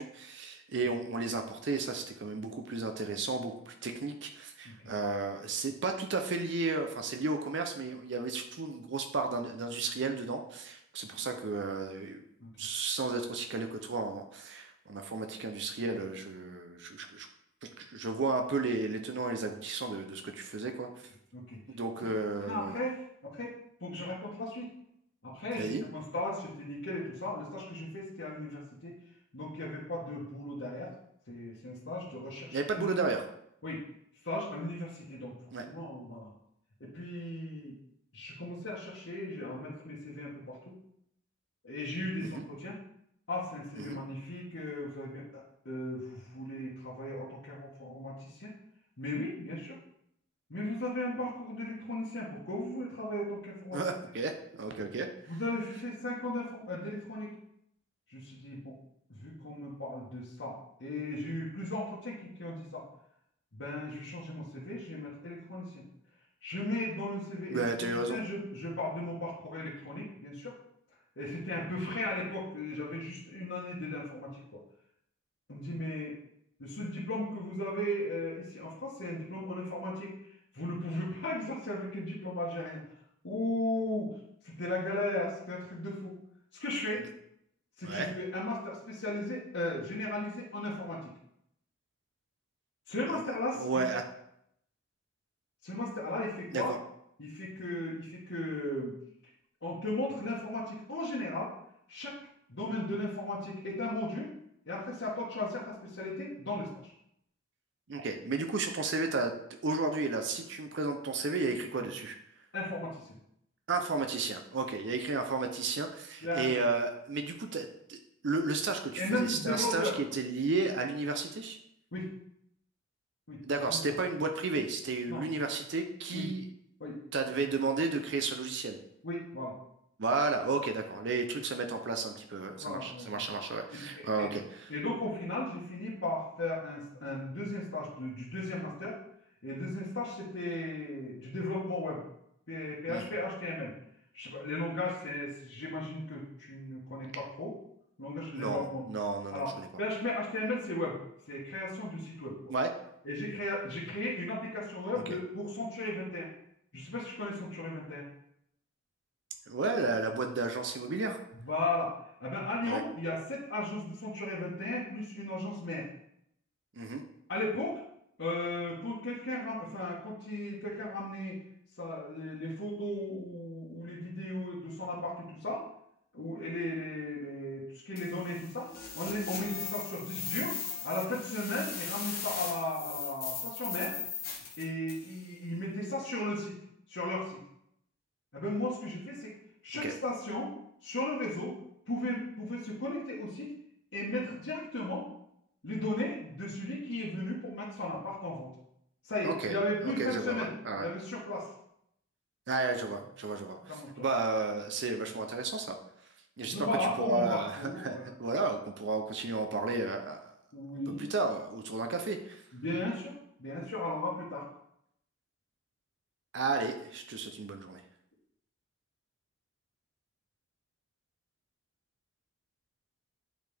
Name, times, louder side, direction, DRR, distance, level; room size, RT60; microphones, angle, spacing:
voice 1, 0.0-12.2 12.6-17.3 17.8-20.9 21.7-22.8 25.5-25.8 32.5-33.2 35.5-35.7 42.2-42.4 43.8-44.0 53.7-55.1 67.5-68.2 87.0-87.1 87.8-88.1 93.1-94.0 96.5-96.8 107.9-109.3 109.6-112.2 113.7-118.0 118.2-121.6 123.4-126.5 127.1-128.8 130.0-134.7 142.9-143.0 148.3-149.7 152.5-152.7 155.1-155.2 159.5-161.2 162.7-162.8 166.8-167.0 189.8-189.9 199.2-199.6 199.8-200.9 202.5-205.8 206.4-210.3 210.9-212.4 216.3-217.8, right 3 dB, 70° right, 6 dB, 0.6 m, -33 dB
voice 2, 22.4-23.5 23.8-24.7 25.2-28.9 29.3-30.9 31.3-33.0 33.6-33.8 34.2-35.3 35.7-36.3 36.8-37.8 38.1-40.7 41.6-42.8 43.3-48.5 49.0-49.8 50.5-53.8 55.3-57.3 58.1-58.8 59.1-62.8 63.5-65.8 66.4-70.6 71.2-74.6 75.5-76.2 76.6-80.1 80.5-82.8 83.2-84.1 84.4-86.1 86.5-87.1 87.8-91.1 92.9-93.8 95.6-96.7 97.2-98.9 99.6-101.5 101.9-102.2 102.5-104.3 104.7-106.9 111.7-111.8 112.5-113.1 116.2-116.5 119.0-120.0 121.9-122.1 123.3-123.4 123.7-123.8 125.1-125.2 126.1-126.3 126.8-127.0 129.0-129.6 132.6-133.2 133.7-133.8 134.2-134.3 134.7-139.0 139.4-142.0 142.5-143.7 144.1-147.6 148.0-148.8 149.3-152.4 153.0-156.3 156.7-158.1 161.4-165.9 167.3-167.8 168.2-171.4 171.8-175.6 176.1-180.6 180.8-184.0 184.6-186.5 186.9-187.4 188.3-189.4 189.6-190.5 190.8-191.6 191.9-193.5 193.9-195.1 195.6-198.5 199.0-200.5 200.8-201.5 203.7-204.0 206.4-208.1 210.5-211.1 212.5-214.5, left 1 dB, 85° left, -8 dB, 1.6 m, -36 dB
sound 1, 178.0-185.2, left 7 dB, 55° left, 1.3 m, -38 dB
9.1 x 4.1 x 3.5 m, 0.73 s
head